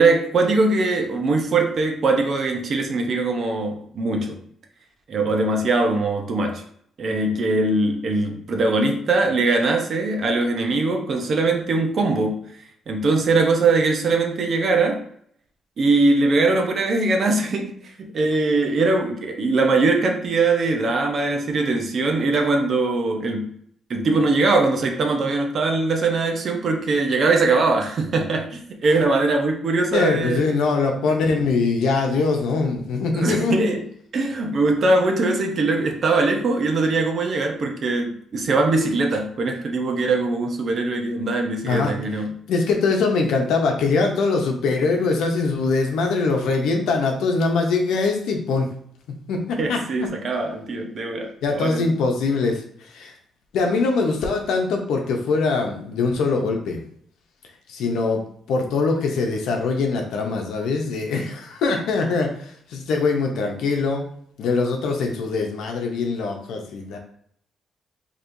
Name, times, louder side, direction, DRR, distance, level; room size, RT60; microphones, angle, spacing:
voice 1, 0.0-4.4 5.1-6.6 7.0-12.4 12.9-15.0 15.8-23.5 23.9-30.4 33.1-33.8 34.1-42.3 49.6-51.9, right 3 dB, 55° right, 3 dB, 0.8 m, -21 dB
voice 2, 29.9-33.6 41.6-42.2 42.5-48.7 49.3-50.1 51.4-53.1 53.5-56.8 57.7-58.2 58.5-64.1 64.4-67.0, left 4 dB, 85° left, 2 dB, 0.8 m, -22 dB
4.4 x 3.0 x 2.6 m, 0.65 s
cardioid pair, 105°, 0 cm